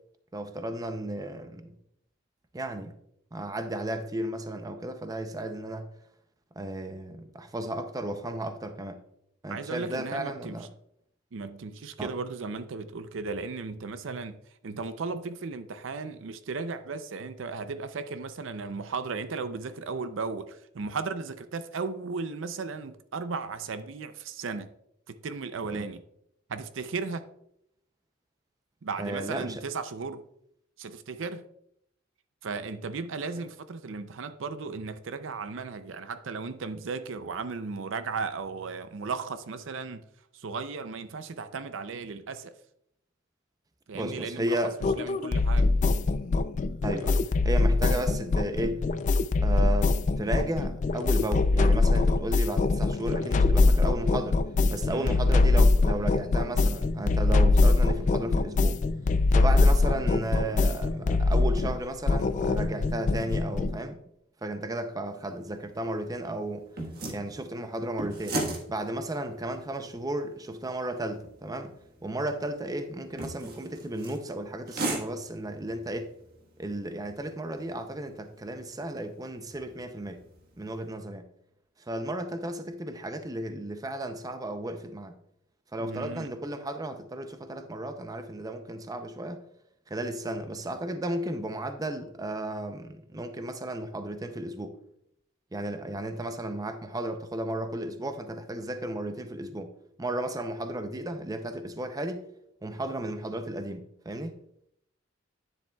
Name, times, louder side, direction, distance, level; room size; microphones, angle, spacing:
voice 1, 0.3-1.8 2.5-2.9 3.3-5.9 6.6-9.0 9.4-10.7 12.0-12.1 25.7-25.9 29.0-29.7 43.9-44.7 46.8-48.9 49.4-54.4 54.7-58.8 59.3-64.0 64.4-66.7 67.1-68.4 68.7-71.7 72.0-76.1 76.6-80.2 80.6-81.3 81.8-85.2 85.7-89.4 89.9-94.8 95.5-99.7 100.0-102.3 102.6-104.3, right 1 dB, 20° right, 0.5 m, -34 dB
voice 2, 9.5-10.6 11.3-14.4 14.6-24.7 25.1-26.0 26.5-27.3 28.8-30.2 30.8-31.5 32.4-40.0 40.3-42.5 43.9-44.6 45.0-45.7 54.9-55.2 85.8-86.3, right 4 dB, 70° right, 0.5 m, -35 dB
sound 1, 44.8-63.8, left 3 dB, 40° left, 0.3 m, -23 dB
sound 2, 65.1-80.9, right 2 dB, 50° right, 1.4 m, -40 dB
9.8 x 7.4 x 2.3 m
head